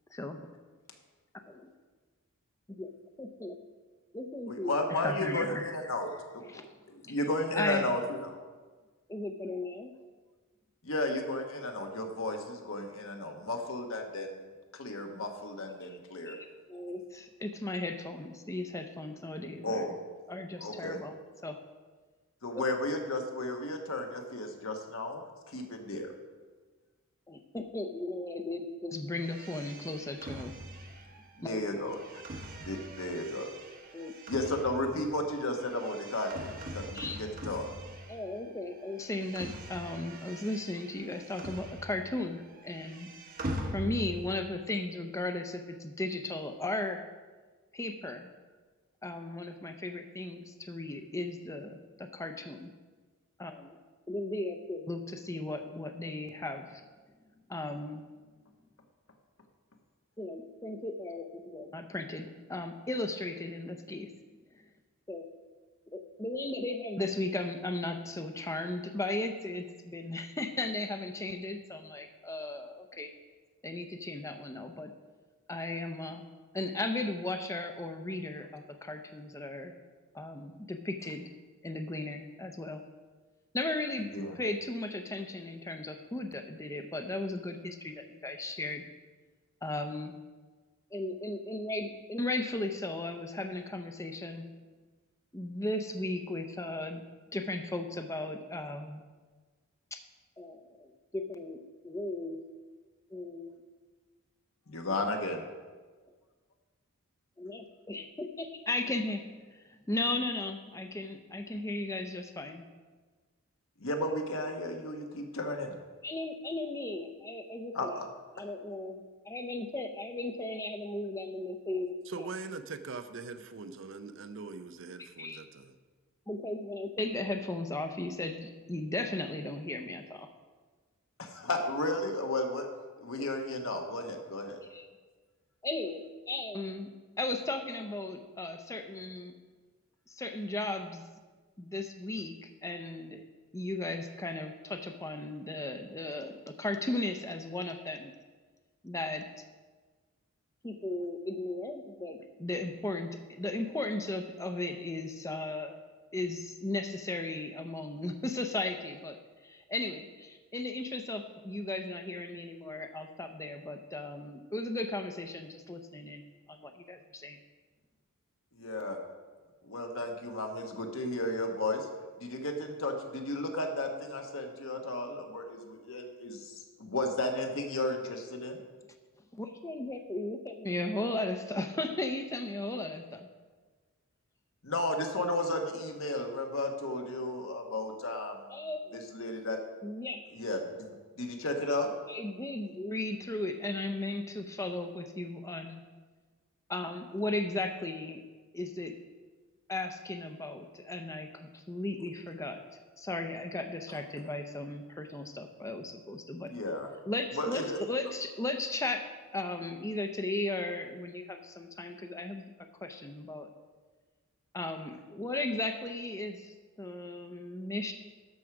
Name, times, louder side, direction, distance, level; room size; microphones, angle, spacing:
voice 1, 0.1-0.4 1.4-1.7 2.7-2.9 3.2-3.6 4.1-5.8 6.5-6.6 7.0-7.2 7.5-7.9 9.1-9.9 15.8-16.0 16.3-20.0 20.3-21.2 21.4-21.6 22.5-22.6 27.3-30.5 31.4-31.7 32.7-32.9 33.9-34.1 36.9-37.2 38.1-43.1 43.7-47.0 47.7-48.3 49.0-52.7 53.4-53.8 54.1-56.8 57.5-58.0 60.2-64.1 65.1-65.3 65.9-73.1 73.6-74.9 75.5-76.2 76.5-79.7 80.1-81.3 81.6-82.8 83.5-84.1 84.4-88.8 89.6-90.1 90.9-94.5 95.3-97.0 97.3-99.0 99.9-100.0 100.4-101.6 101.8-102.4 103.1-103.6 107.4-109.3 109.7-112.7 116.0-118.0 118.3-122.3 125.2-125.4 126.3-130.3 133.2-133.3 134.7-134.9 135.6-136.9 137.2-139.3 140.1-141.0 141.6-143.2 143.5-148.1 148.8-149.2 150.6-155.8 156.1-159.2 159.4-167.4 179.3-183.3 188.5-189.0 189.8-190.2 192.1-195.8 196.7-198.2 198.5-198.9 199.7-206.5 207.1-209.1 209.3-213.5 214.5-217.9, left 2 dB, 15° left, 0.6 m, -36 dB
voice 2, 4.5-6.1 6.3-6.6 6.9-8.4 10.8-14.3 14.8-16.4 19.6-19.9 20.6-21.0 22.4-26.1 31.4-32.2 32.5-33.5 34.3-37.7 84.1-84.4 104.7-105.4 113.8-115.8 117.7-118.1 131.2-132.7 133.0-134.6 168.6-169.0 169.6-171.9 172.2-178.6 184.6-188.4 188.9-189.6 190.3-191.9 206.4-206.9 207.3-207.8, left 1 dB, 70° left, 1.3 m, -34 dB
sound 1, 29.2-38.5 38.7-42.2 42.5-44.4, right 1 dB, 40° right, 1.1 m, -43 dB
voice 3, 122.1-125.8, right 4 dB, 60° right, 0.6 m, -42 dB
12.5 x 4.8 x 6.0 m
head